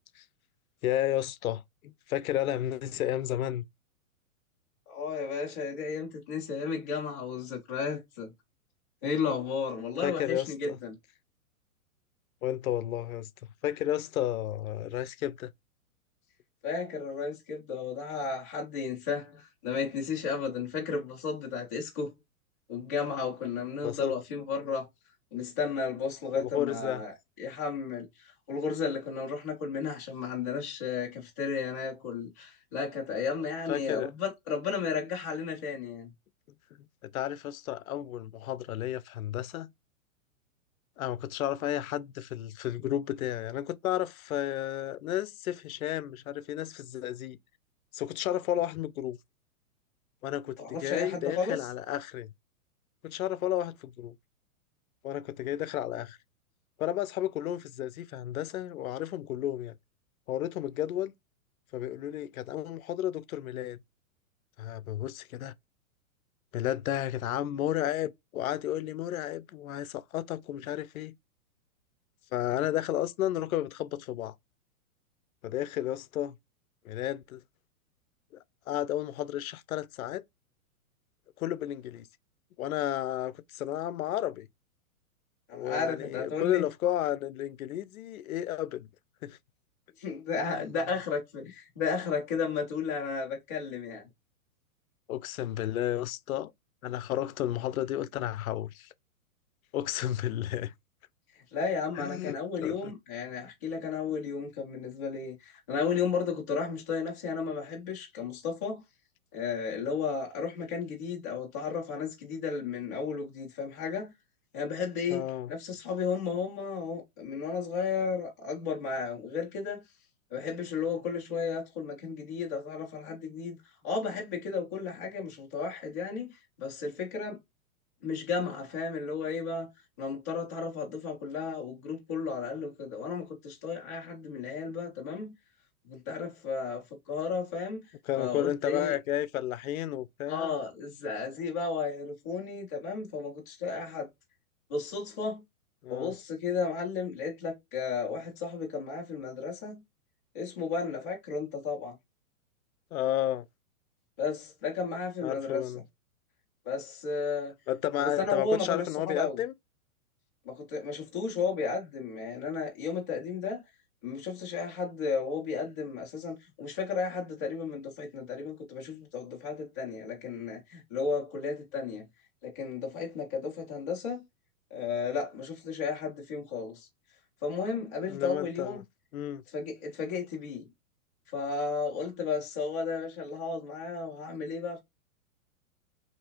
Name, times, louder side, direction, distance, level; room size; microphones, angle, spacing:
voice 1, 0.8-3.6 10.0-10.8 12.4-13.3 13.6-15.5 23.8-24.1 26.3-27.0 33.7-34.1 36.7-36.9 37.1-39.7 41.0-47.4 47.9-49.2 50.2-52.3 53.0-54.1 55.0-56.2 56.8-59.7 60.3-61.1 61.7-63.8 64.6-65.5 66.5-71.2 72.3-74.3 75.4-76.4 76.8-77.4 78.7-80.2 81.4-82.1 82.6-84.5 85.5-88.9 89.2-89.4 90.5-90.7 95.1-96.5 96.8-98.9 99.7-100.7 102.0-102.9 115.1-115.5 138.1-140.6 145.8-146.1 152.9-153.4 155.2-155.8 157.7-159.5 178.0-178.8 179.1-179.4, left 12 dB, 80° left, 0.5 m, -32 dB
voice 2, 4.9-8.3 9.0-10.9 16.6-22.1 22.7-24.9 25.3-27.1 27.4-36.1 50.6-51.7 85.5-86.7 90.0-94.1 101.3-108.8 109.3-114.1 114.5-119.8 120.3-123.6 123.8-127.4 128.0-129.7 130.0-135.3 135.9-137.8 138.2-138.9 140.3-144.1 144.7-145.4 145.9-149.8 150.3-152.0 154.2-155.6 156.7-157.5 158.0-159.4 160.4-163.6 164.0-172.0 172.4-174.2 174.7-176.9 177.4-178.8 179.5-180.7 181.3-184.8, left 5 dB, 15° left, 0.3 m, -33 dB
3.3 x 2.8 x 2.8 m
hypercardioid pair, 145°, 42 cm